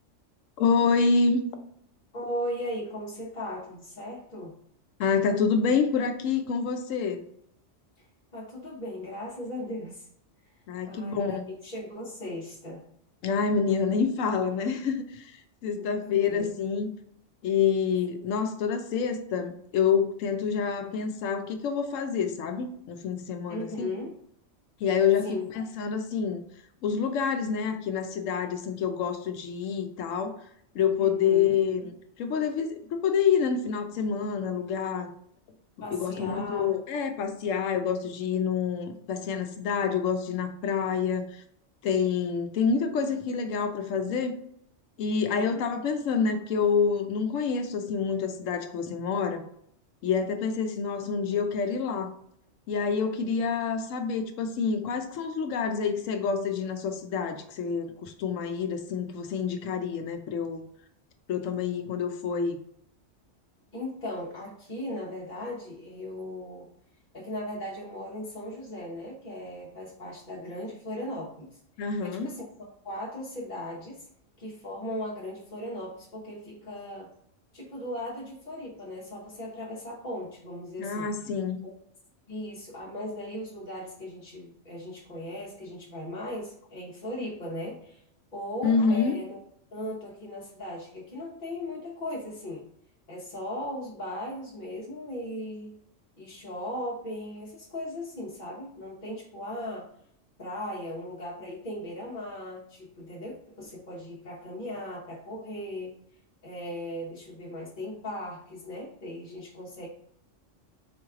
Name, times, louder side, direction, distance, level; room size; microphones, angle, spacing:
voice 1, 0.6-1.4 5.0-7.2 10.7-11.4 13.2-15.4 15.6-16.9 17.4-23.9 24.8-26.4 26.8-30.4 30.7-35.1 35.9-41.4 41.8-44.4 45.0-49.4 50.0-52.1 52.7-60.6 61.3-62.6 71.8-72.3 80.8-81.6 88.6-89.2, left 6 dB, 85° left, 1.0 m, -27 dB
voice 2, 2.1-4.5 8.3-10.1 10.8-12.8 15.7-16.5 23.5-24.2 25.2-25.5 31.0-31.5 35.8-36.7 45.0-45.6 63.7-66.7 67.1-71.5 72.0-72.4 72.8-74.0 74.4-77.1 77.5-81.1 81.6-81.7 82.3-88.0 88.3-89.4 89.7-92.7 93.1-95.8 96.2-99.9 100.4-105.9 106.4-109.9, left 1 dB, 40° left, 1.2 m, -37 dB
4.1 x 3.1 x 3.5 m
omnidirectional pair, 1.3 m